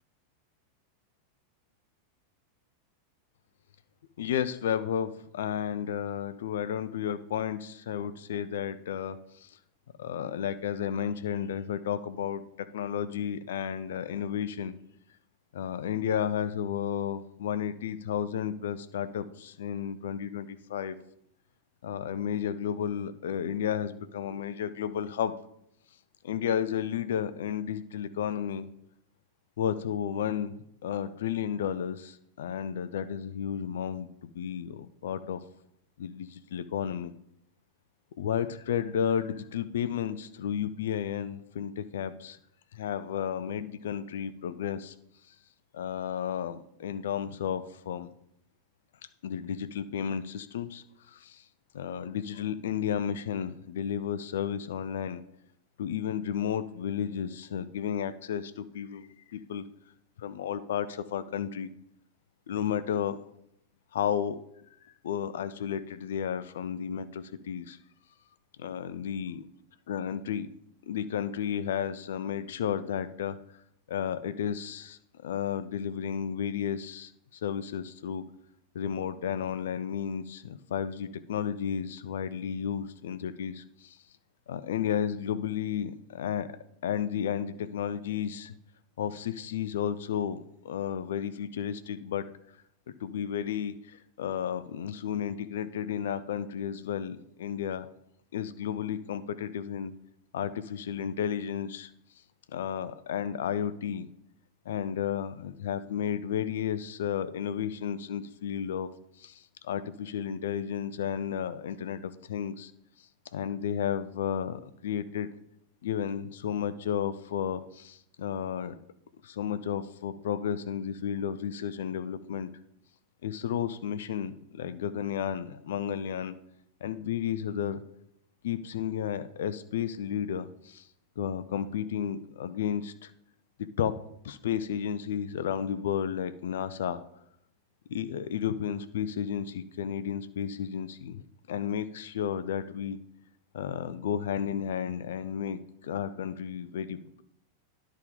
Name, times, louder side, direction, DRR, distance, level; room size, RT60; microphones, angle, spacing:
voice 1, 4.2-9.5 10.0-14.7 15.5-21.0 21.8-25.3 26.2-28.7 29.6-30.5 30.8-35.4 36.0-37.1 38.2-42.4 42.7-44.9 45.7-48.1 49.2-51.4 51.7-55.2 55.8-59.6 60.2-61.7 62.5-63.2 63.9-64.4 65.0-67.8 68.6-69.4 69.9-70.5 70.9-73.4 73.9-77.1 77.4-78.2 78.7-84.0 84.5-86.5 86.8-88.5 89.0-90.4 90.6-92.3 93.0-97.9 98.3-99.9 100.3-101.9 102.5-104.1 104.7-108.9 109.2-112.7 113.3-115.3 115.8-118.8 119.2-122.5 123.2-126.4 126.8-127.8 128.4-130.9 131.2-133.1 133.6-137.0 137.9-143.0 143.5-147.2, left 8 dB, 60° left, 14 dB, 0.5 m, -32 dB
10.5 x 3.8 x 5.0 m, 0.76 s
figure-of-eight pair, 90°, 0 cm